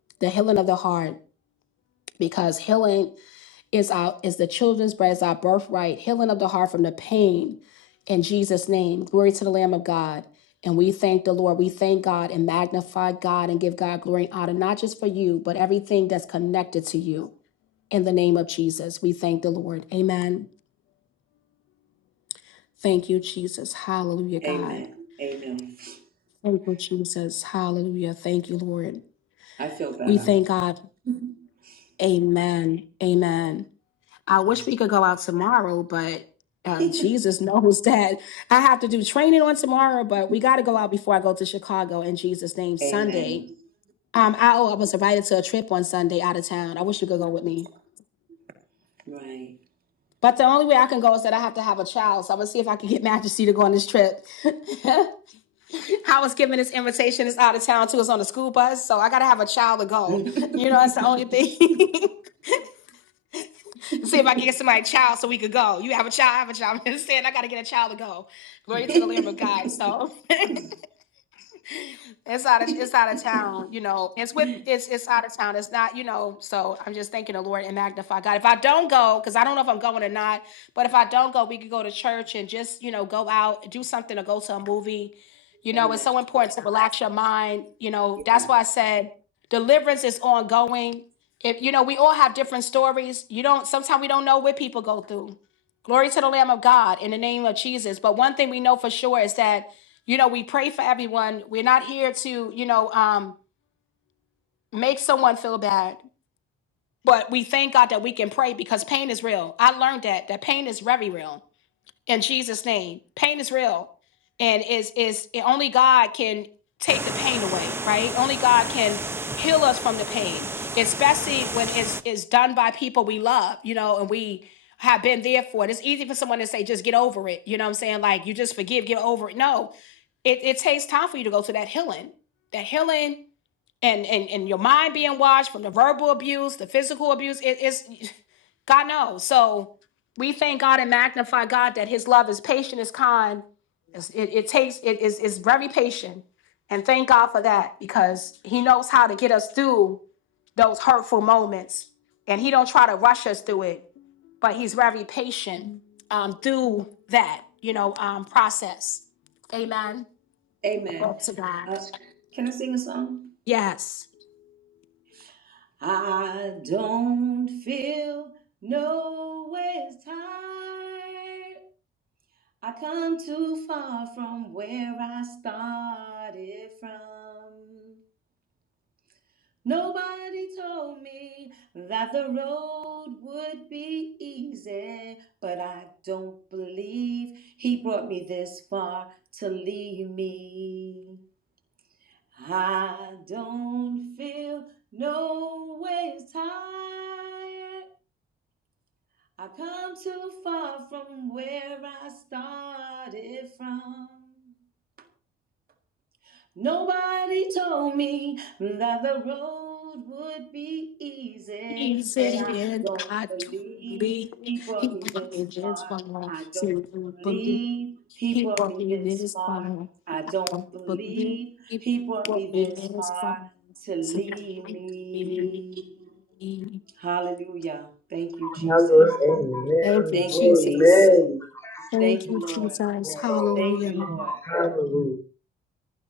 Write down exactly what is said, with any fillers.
the healing of the heart, because healing is our is the children's bread, is our birthright. Healing of the heart from the pain, in Jesus' name. Glory to the Lamb of God. And we thank the Lord. We thank God and magnify God and give God glory and honor, not just for you, but everything that's connected to you. In the name of Jesus, we thank the Lord. Amen. Thank you, Jesus. Hallelujah, God. Amen. Amen. Thank you, Jesus. Hallelujah. Thank you, Lord. I feel better. We thank God. Amen. Amen. I wish we could go out tomorrow, but uh, Jesus knows that I have to do training on tomorrow, but we got to go out before I go to Chicago in Jesus' name. Amen. Sunday. Um, I, oh, I was invited to a trip on Sunday out of town. I wish you could go with me. Right. But the only way I can go is that I have to have a child. So I'm going to see if I can get Majesty to go on this trip. I was given this invitation. It's out of town too. It's on the school bus. So I got to have a child to go. You know, that's the only thing. See if I can get somebody a child so we could go. You have a child, I have a child. I'm saying I got to get a child to go. Glory to the Lamb of God. So it's out of it's out of town, you know. It's with it's it's out of town. It's not, you know. So I'm just thanking the Lord and magnify God. If I don't go, because I don't know if I'm going or not, but if I don't go, we could go to church and just, you know, go out, do something, or go to a movie. You know, it's so important to relax your mind. You know, that's why I said deliverance is ongoing. If you know, we all have different stories. You don't sometimes we don't know what people go through. Glory to the Lamb of God in the name of Jesus. But one thing we know for sure is that, you know, we pray for everyone. We're not here to, you know, um, make someone feel bad. But we thank God that we can pray because pain is real. I learned that, that pain is very real. In Jesus' name, pain is real. And is is only God can take the pain away, right? Only God can heal us from the pain, especially when it's, it's done by people we love, you know, and we have been there for it. It's easy for someone to say, just get over it. You know what I'm saying? Like, you just forgive, get over it. No, it, it takes time for you to go through that healing, that healing and, and, and your mind being washed from the verbal abuse, the physical abuse. It is, God knows. So we thank God and magnify God that his love is patient, is kind. It's- It, it takes, it is is very patient. And thank God for that, because he knows how to get us through those hurtful moments. And he don't try to rush us through it, but he's very patient um, through that, you know, um, process. Amen. Amen. Glory to God. Uh, can I sing a song? Yes. I don't feel no ways tired. I come too far from where I started from. Nobody told me that the road would be easy, but I don't believe he brought me this far to leave me. I don't feel no ways tired. I come too far from where I started from. Nobody told me that the road would be easy. Easy, And I and don't I don't believe believe he brought he me brought me this this far. far. I don't To believe believe he he brought brought me me this this far. far. I I don't don't believe believe he he brought brought me me this this far far to to leave me. me. Hallelujah. Thank you, Jesus. Thank you, Thank you, Jesus. Jesus. Thank Thank you, you, Lord. Jesus. Thank you, Hallelujah. Lord. Hallelujah.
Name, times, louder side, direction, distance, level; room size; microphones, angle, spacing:
voice 1, 0.2-1.2 2.2-7.6 8.1-10.2 10.6-17.3 17.9-20.5 22.8-24.8 26.4-29.0 29.5-29.6 30.1-30.7 32.0-33.6 34.3-36.2 36.6-43.4 44.1-47.7 50.2-55.1 55.7-60.2 60.6-61.7 62.4-62.7 63.3-63.5 63.8-68.9 69.4-70.5 71.7-85.1 85.6-89.1 89.5-91.0 91.4-95.3 95.8-99.6 100.1-103.3 104.7-106.0 107.0-111.4 112.1-113.9 114.4-116.5 116.8-124.4 124.8-129.9 130.2-132.1 132.5-133.2 133.8-138.1 138.7-139.7 140.2-143.4 143.9-146.2 146.7-150.0 150.6-151.8 152.3-153.8 154.4-155.8 156.1-159.0 159.5-160.0 161.0-161.7 163.5-164.0 211.8-212.8 213.1-213.3 213.9-214.5 214.8-214.9 215.3-216.3 216.6-217.6 218.3-219.9 220.5-220.6 220.9-221.4 221.7-221.8 222.3-223.3 225.1-225.6 226.4-226.8 229.8-230.6 231.9-234.1, left 13 dB, 80° left, 0.7 m, -22 dB
voice 2, 24.4-26.0 29.6-30.3 31.1-31.9 34.5-34.7 36.6-37.1 40.3-40.4 42.8-43.5 46.8-46.9 47.6-47.7 49.1-49.6 60.0-61.8 63.9-64.5 68.7-70.0 70.5-70.7 72.7-72.9 73.1-73.7 74.4-74.6 85.7-86.1 88.3-88.5 160.6-161.1 161.7-163.3 165.1-168.3 168.6-171.6 172.6-178.0 179.6-191.2 192.3-194.7 194.9-197.9 199.4-204.5 206.3-214.2 214.5-216.0 216.3-216.8 217.1-219.7 220.1-223.4 223.8-225.9 227.0-229.0 230.1-231.0 232.0-232.8 233.5-234.4, right 6 dB, 50° right, 2.1 m, -31 dB
sound 1, 116.9-122.0, right 2 dB, 10° right, 1.0 m, -31 dB
voice 3, 228.4-231.9 233.0-235.1, left 1 dB, 15° left, 4.9 m, -21 dB
23.5 x 15.5 x 2.8 m
cardioid pair, 90°, 20 cm